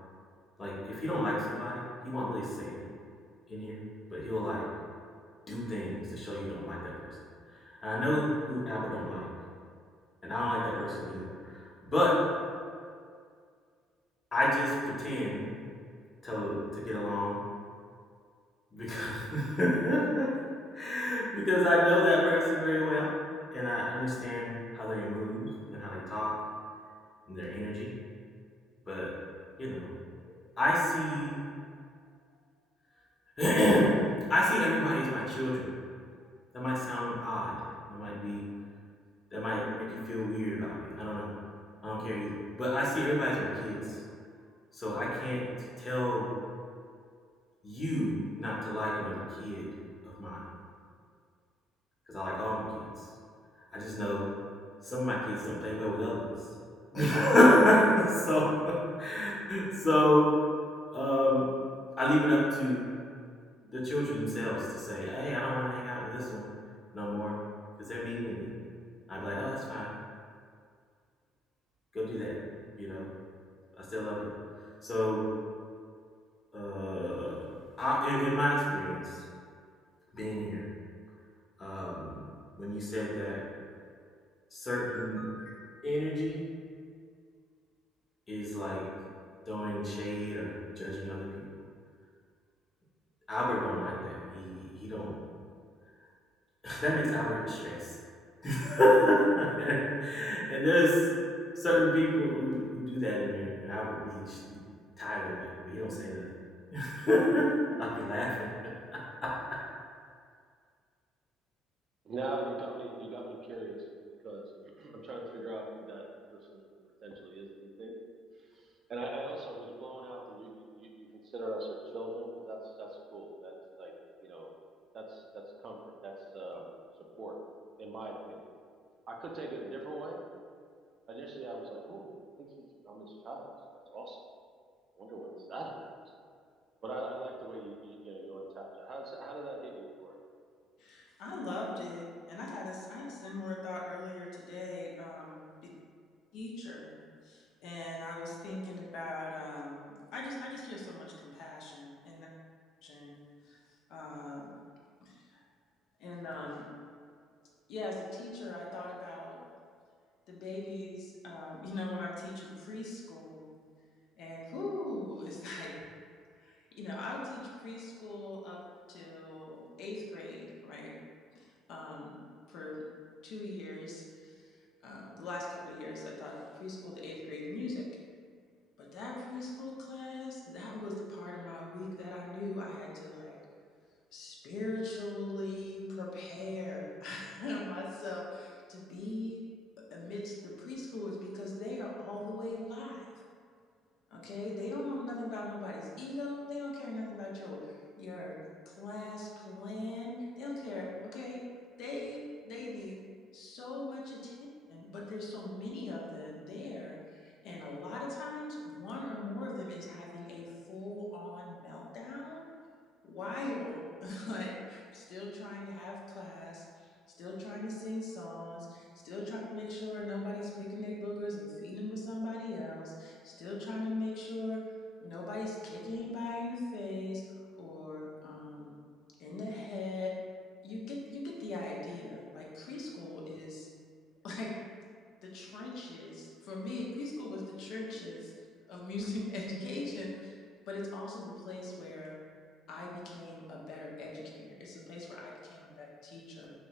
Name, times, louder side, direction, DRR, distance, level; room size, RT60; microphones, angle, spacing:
voice 1, 0.6-2.8 3.5-3.8 4.1-4.6 5.5-7.1 7.5-9.3 10.2-12.2 14.3-15.5 16.2-17.4 18.7-20.3 20.7-23.1 23.5-26.3 27.3-27.9 28.9-29.1 29.6-29.9 30.2-31.4 33.4-33.9 34.3-35.7 36.5-37.6 37.9-38.4 39.3-41.3 41.8-44.0 44.7-45.4 45.8-46.3 47.6-49.7 50.0-50.4 52.1-53.1 53.7-54.2 54.8-56.3 56.9-60.3 60.9-61.5 62.0-62.8 63.7-66.5 66.9-67.4 67.9-68.5 69.1-69.9 71.9-72.3 72.8-73.1 73.8-74.3 74.8-75.2 76.5-77.5 77.8-79.2 80.1-80.7 81.6-82.3 82.6-83.4 84.5-86.4 88.3-88.8 89.5-91.4 93.3-95.1 96.6-97.9 98.4-104.6 105.0-106.2 106.7-108.5 108.9-109.3, left 1 dB, 25° left, -5 dB, 0.9 m, -30 dB
voice 2, 112.0-113.9 114.2-116.1 116.3-116.7 117.0-117.9 118.6-123.9 124.2-124.5 124.9-126.7 127.2-127.4 127.8-128.5 129.1-130.2 131.1-132.1 132.4-132.5 132.8-133.5 133.9-134.2 135.0-136.0 136.8-140.2, right 2 dB, 45° right, 0 dB, 0.5 m, -42 dB
voice 3, 140.8-145.5 146.3-149.9 150.1-152.3 152.8-153.2 153.4-154.5 155.0-155.5 156.0-156.6 157.7-159.4 160.3-163.5 164.2-165.7 166.3-168.6 168.9-170.9 171.4-172.2 172.5-172.8 173.2-174.6 174.8-177.9 178.8-183.4 184.1-189.4 189.9-193.1 194.1-198.3 198.7-201.4 201.8-203.0 203.3-212.5 213.0-224.7 225.0-228.8 229.2-230.1 230.6-233.7 234.2-234.5 235.2-238.3 238.7-240.4 240.7-242.2 242.7-246.5, left 2 dB, 75° left, -3 dB, 0.6 m, -41 dB
3.3 x 2.7 x 3.1 m, 2.1 s
cardioid pair, 125°, 0 cm